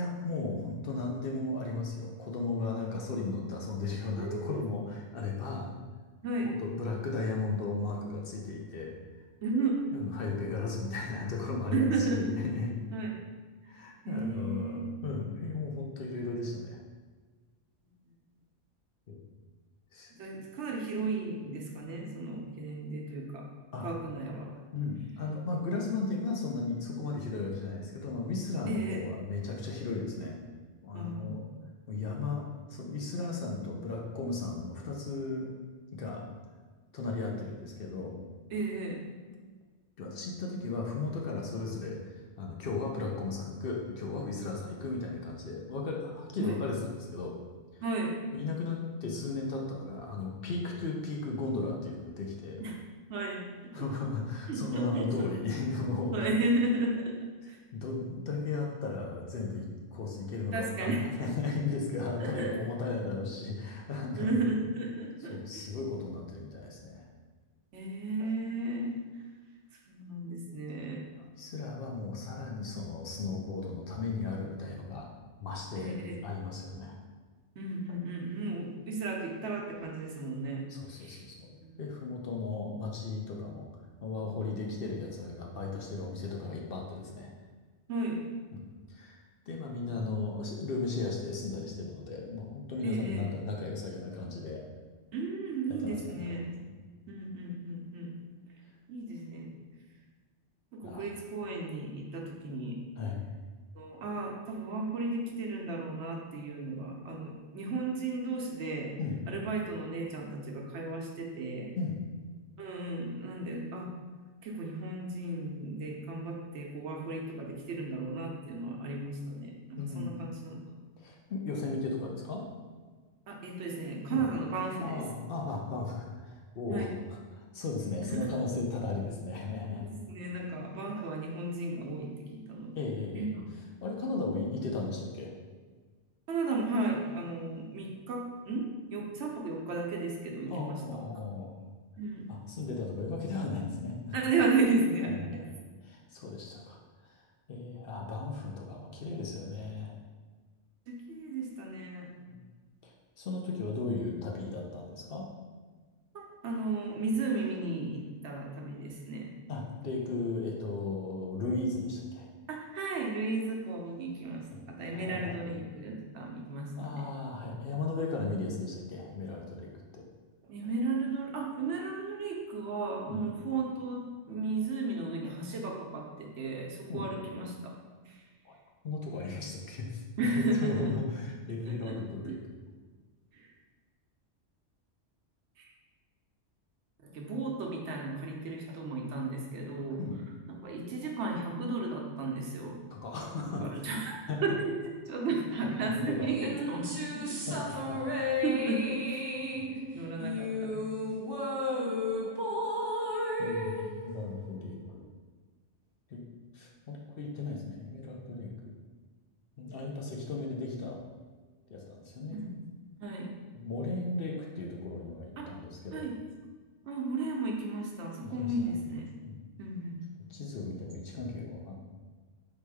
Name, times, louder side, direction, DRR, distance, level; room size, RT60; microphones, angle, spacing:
voice 1, 0.0-5.7 6.4-9.2 9.9-12.7 13.7-16.8 19.1-19.2 19.9-20.1 23.7-23.9 24.7-30.4 30.8-31.5 31.9-35.5 35.9-36.2 36.9-38.2 40.0-47.3 48.3-52.6 53.7-56.1 57.4-64.3 65.2-67.0 71.1-75.1 75.4-76.0 76.2-77.0 80.7-83.7 84.0-87.3 88.5-94.7 95.7-96.3 96.7-96.8 100.8-101.1 103.0-103.2 109.0-109.2 111.8-112.0 119.8-120.1 121.0-122.4 124.1-124.3 124.8-126.9 127.4-129.9 132.7-133.3 133.8-135.3 140.5-141.5 142.3-144.2 145.0-145.5 145.8-147.2 147.5-150.0 152.3-152.4 152.8-155.3 159.5-162.3 164.5-164.6 164.9-165.4 166.8-170.1 173.1-173.2 176.9-177.1 178.4-178.5 178.8-182.4 190.0-190.2 192.9-193.7 194.3-194.4 195.8-196.3 197.5-198.0 199.6-199.7 200.2-200.3 203.4-205.0 206.1-206.2 206.5-208.7 209.6-211.0 211.7-212.4 213.5-216.1 218.2-218.8 219.2-219.4 220.3-221.8, left 3 dB, 60° left, 0 dB, 0.8 m, -36 dB
voice 2, 4.2-4.6 6.2-6.6 9.4-9.9 11.7-12.3 12.9-13.1 14.0-14.8 20.1-23.5 23.8-24.5 28.7-29.0 30.9-31.4 38.5-39.0 46.4-46.6 47.8-48.2 52.6-52.8 53.1-53.9 54.5-55.3 56.1-57.2 57.5-57.6 60.5-61.3 62.2-62.5 64.2-65.6 67.7-69.0 69.9-71.0 75.8-76.2 77.6-80.6 81.0-81.2 81.6-81.8 87.9-88.3 92.8-93.3 95.1-96.5 97.1-98.1 98.9-99.5 100.7-102.8 103.7-108.9 109.3-111.7 112.6-113.9 114.4-120.6 123.3-125.0 126.7-126.9 128.0-128.3 129.8-132.8 133.1-133.4 136.3-140.8 142.0-142.3 144.1-145.4 150.9-152.1 156.1-159.3 162.5-167.1 170.5-177.8 178.1-178.2 180.2-181.0 181.6-182.0 182.2-182.3 183.3-183.5 185.6-185.7 187.0-190.0 190.6-192.8 193.6-194.7 195.1-197.5 198.4-199.2 199.9-200.9 212.3-212.5 213.0-213.3 215.4-215.5 215.9-216.2 216.8-219.1 219.6-220.0, right 3 dB, 80° right, 0 dB, 1.0 m, -34 dB
sound 1, 196.3-204.9, left 1 dB, 35° right, 0.4 m, -34 dB
3.4 x 3.0 x 4.7 m, 1.4 s
omnidirectional pair, 1.2 m